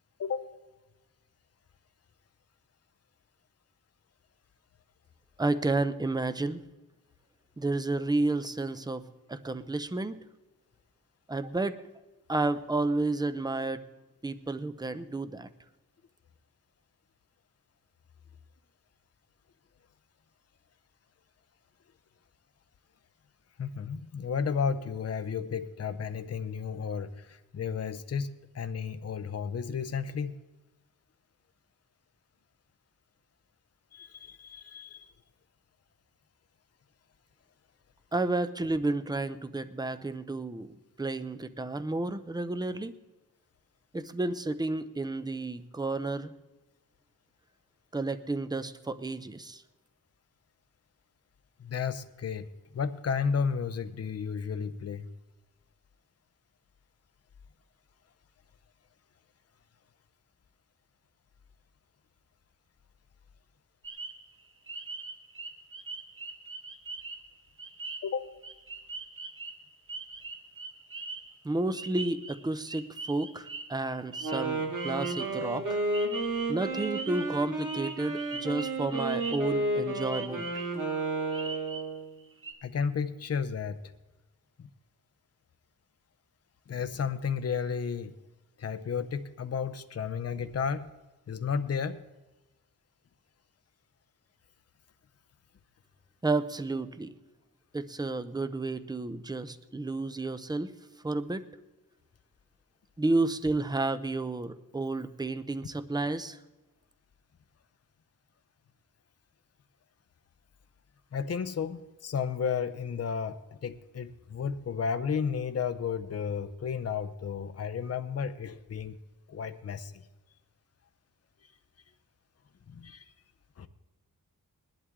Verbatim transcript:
I can imagine there is a real sense of accomplishment. I bet I've always admired people who can do that. What about you? Have you picked up anything new or revisited any old hobbies recently? I've actually been trying to get back into playing guitar more regularly. It's been sitting in the corner collecting dust for ages. That's great. What kind of music do you usually play? Mostly acoustic folk and some classic rock. Nothing too complicated, just for my own enjoyment. I can picture that. There's something really therapeutic about strumming a guitar, is not there? Absolutely. It's a good way to just lose yourself for a bit. Do you still have your old painting supplies? I think so. Somewhere in the attic, it would probably need a good uh, clean out, though. I remember it being quite messy.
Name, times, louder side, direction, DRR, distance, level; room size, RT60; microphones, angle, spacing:
voice 1, 5.4-6.6 7.6-9.0 9.3-10.2 11.3-11.7 12.3-13.8 14.2-15.5 38.1-40.7 41.0-42.9 43.9-46.3 47.9-49.6 71.4-75.8 76.5-80.5 96.2-97.1 97.7-100.7 101.0-101.4 103.0-106.4, right 2 dB, 10° right, 11 dB, 0.6 m, -31 dB
voice 2, 23.6-30.3 33.9-35.1 51.6-52.5 52.7-55.1 68.0-68.3 82.6-83.8 84.6-84.7 86.7-88.1 88.6-90.9 91.3-92.0 111.1-119.0 119.3-120.0 122.7-123.0 123.6-123.7, left 6 dB, 45° left, 11 dB, 0.6 m, -33 dB
spring peepers, 63.8-75.6 75.9-77.3 77.7-79.7 80.0-80.8 81.3-81.9 82.2-82.5, right 3 dB, 35° right, 1.2 m, -42 dB
Wind instrument woodwind instrument, 74.2-82.1, right 2 dB, 60° right, 2.5 m, -32 dB
19.5 x 11.5 x 3.7 m, 1.1 s
wide cardioid pair, 140°, 34 cm